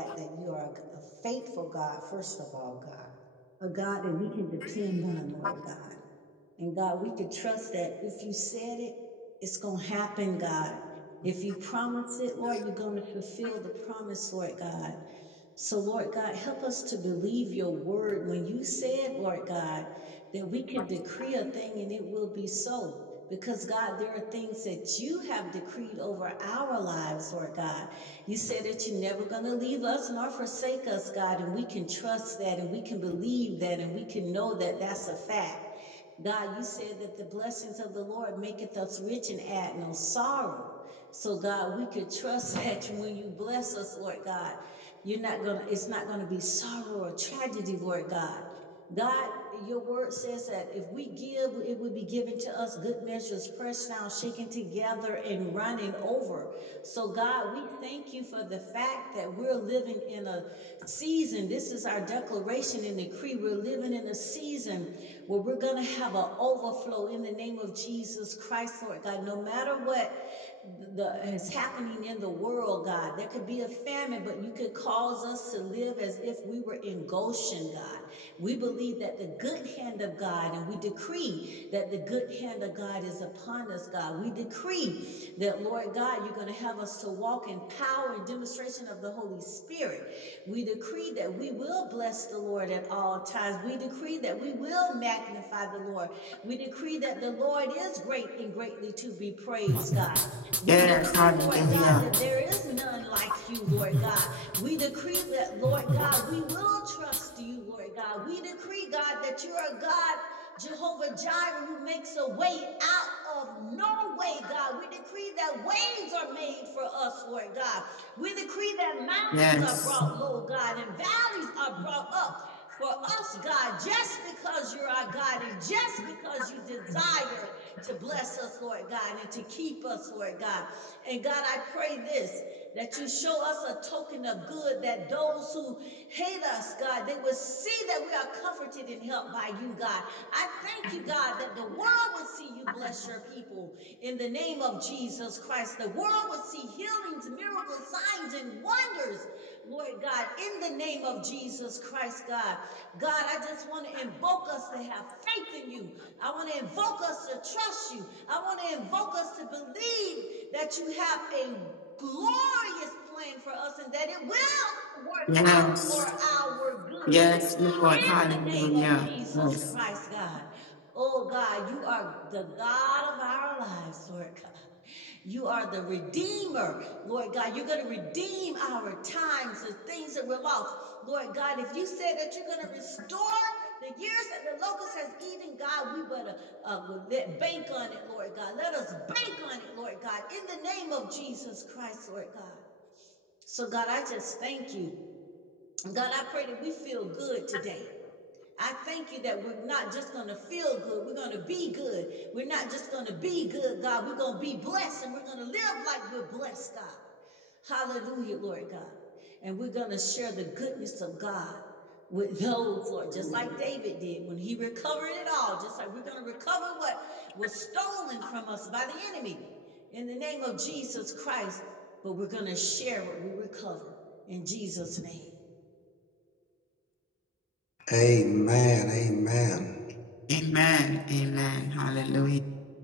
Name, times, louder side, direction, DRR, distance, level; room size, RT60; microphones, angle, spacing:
voice 1, 0.0-3.1 3.6-6.0 6.6-8.9 9.4-10.8 11.2-15.0 15.6-22.9 23.3-48.4 48.9-100.2 100.6-132.3 132.7-161.7 162.0-167.4 167.8-183.5 183.8-192.6 193.5-194.9 195.8-197.9 198.6-207.0 207.6-208.9 209.4-211.6 212.1-219.4 219.9-221.6 222.0-223.9 224.3-225.2, right 1 dB, 35° right, 4 dB, 2.1 m, -34 dB
sound 1, 99.7-100.3 100.5-102.2 102.5-102.8 103.2-103.3 103.5-104.3 104.5-104.8 105.1-105.2 105.6-106.2 106.5-106.6 107.1-107.2, right 1 dB, 5° right, 0.9 m, -28 dB
voice 2, 100.7-102.0 108.2-108.3 119.3-119.7 120.0-120.1 126.4-126.5 126.9-127.0 132.9-133.0 140.8-141.0 142.7-142.9 153.9-154.1 156.0-156.1 165.3-166.0 167.0-169.6 183.0-183.1 230.3-232.4, left 3 dB, 85° left, 10 dB, 0.9 m, -25 dB
voice 3, 227.9-229.7, left 1 dB, 40° left, 6 dB, 1.3 m, -24 dB
28.0 x 20.5 x 4.6 m, 2.7 s
head